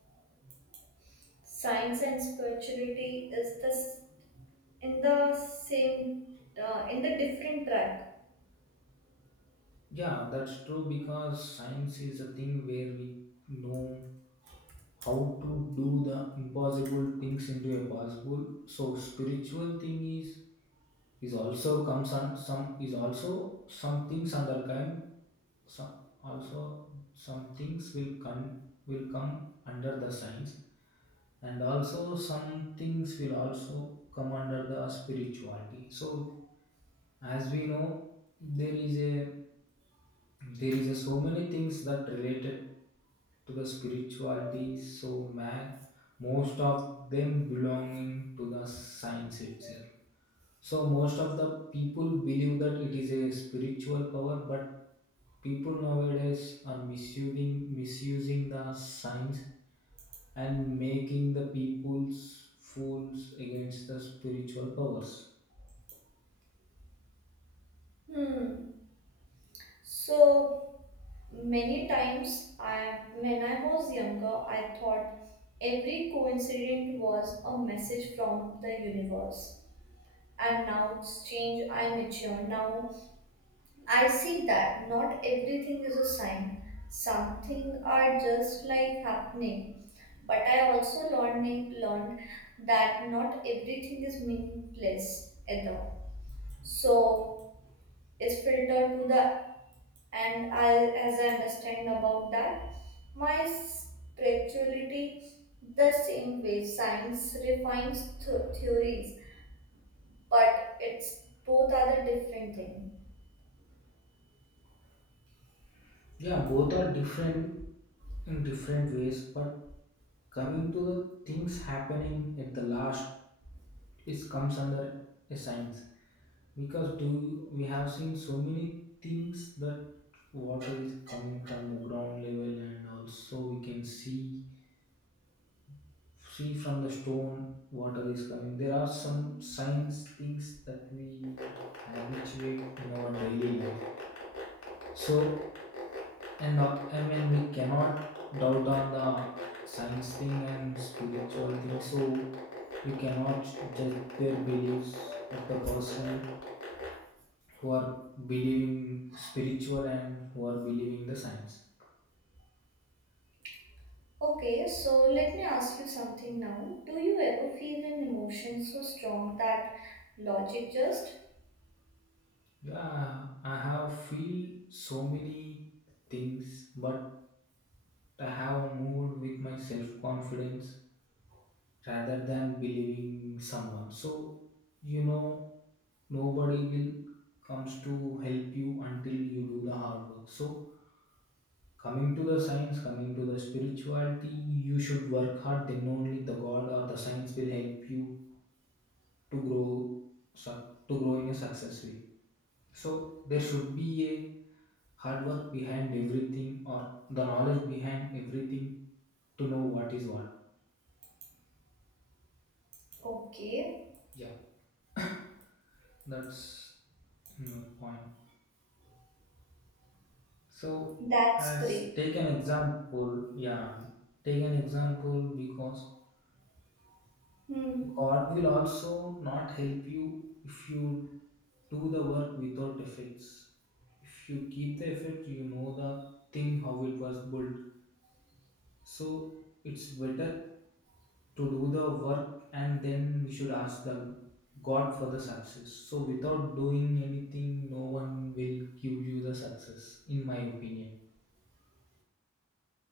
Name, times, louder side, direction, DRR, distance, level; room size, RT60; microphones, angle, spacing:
voice 1, 1.6-3.9 4.8-6.1 6.6-7.9 14.5-14.6 44.4-44.6 49.6-49.7 68.1-68.7 69.8-70.6 71.3-75.1 75.6-79.5 80.4-83.0 83.9-86.6 86.9-89.7 90.0-95.2 95.5-95.8 96.6-97.3 98.2-99.4 100.1-102.6 103.1-103.8 104.2-105.1 105.6-109.4 110.3-111.1 111.5-112.8 130.6-130.7 131.1-131.2 131.5-131.6 155.1-155.3 156.0-156.2 159.1-159.3 163.4-163.5 164.2-171.1 213.0-213.7 221.0-221.8 227.5-227.9, equal, 55° right, -2 dB, 0.4 m, -30 dB
voice 2, 9.9-13.1 13.5-14.0 15.0-20.3 21.2-25.0 25.7-25.9 26.2-28.5 28.9-29.4 29.7-30.5 31.4-33.8 34.1-36.2 37.2-37.9 38.4-39.3 40.4-42.6 43.5-45.7 46.2-49.8 50.6-54.6 55.4-59.4 60.4-65.2 116.2-117.5 118.3-119.5 120.3-121.0 121.3-123.0 124.1-124.9 125.3-125.8 126.6-128.7 129.0-129.7 130.3-134.4 136.2-137.4 137.7-141.5 141.8-143.8 144.9-145.3 146.4-147.9 148.3-149.2 149.6-152.2 152.8-156.2 157.5-157.9 158.2-161.6 172.6-175.6 176.1-177.0 178.2-180.7 181.8-184.3 184.8-185.4 186.1-186.9 187.5-190.5 191.8-198.1 199.3-199.8 200.3-200.5 200.9-201.9 202.7-204.2 205.0-206.8 207.1-208.7 209.4-210.2 214.1-214.3 215.0-215.2 216.1-216.7 217.4-218.1 220.5-220.9 221.4-223.9 224.2-225.8 228.0-230.1 230.4-231.0 231.7-233.4 234.0-235.9 236.3-237.5 238.9-239.2 239.6-240.3 241.4-242.2 242.5-244.1 244.5-250.9, left 1 dB, 35° left, -6 dB, 0.4 m, -34 dB
sound 1, 141.2-156.9, left 2 dB, 70° left, 0.7 m, -41 dB
2.4 x 2.1 x 2.4 m, 0.77 s
head